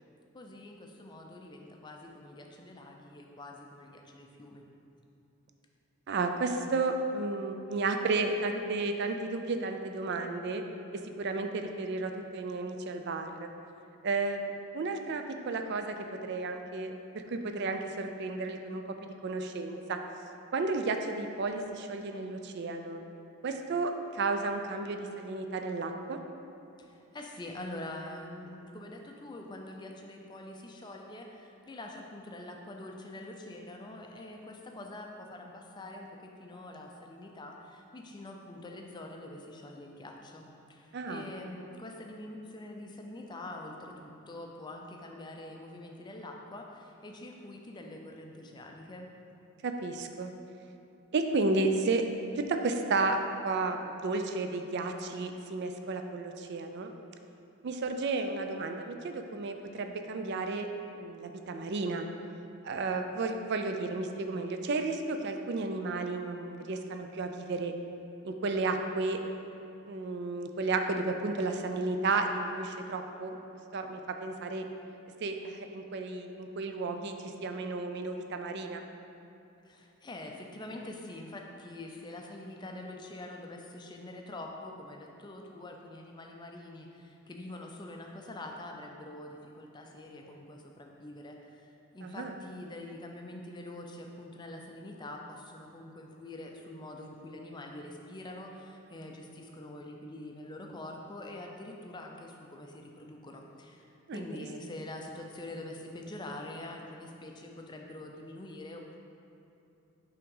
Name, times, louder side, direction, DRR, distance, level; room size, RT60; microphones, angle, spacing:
voice 1, 0.3-4.6 26.8-49.1 79.6-109.0, left 1 dB, 20° left, 1 dB, 0.4 m, -45 dB
voice 2, 6.1-10.6 11.2-13.5 14.0-15.9 16.3-18.8 19.2-20.0 20.5-23.0 23.4-26.2 40.9-41.2 49.6-50.3 51.1-52.0 52.4-56.9 57.6-60.7 60.9-62.1 62.6-67.7 68.2-69.2 69.9-73.4 73.7-74.6 75.2-77.1 77.4-78.8 92.0-92.3 104.1-104.3, right 3 dB, 50° right, 6 dB, 0.4 m, -32 dB
5.6 x 3.6 x 5.4 m, 2.8 s
head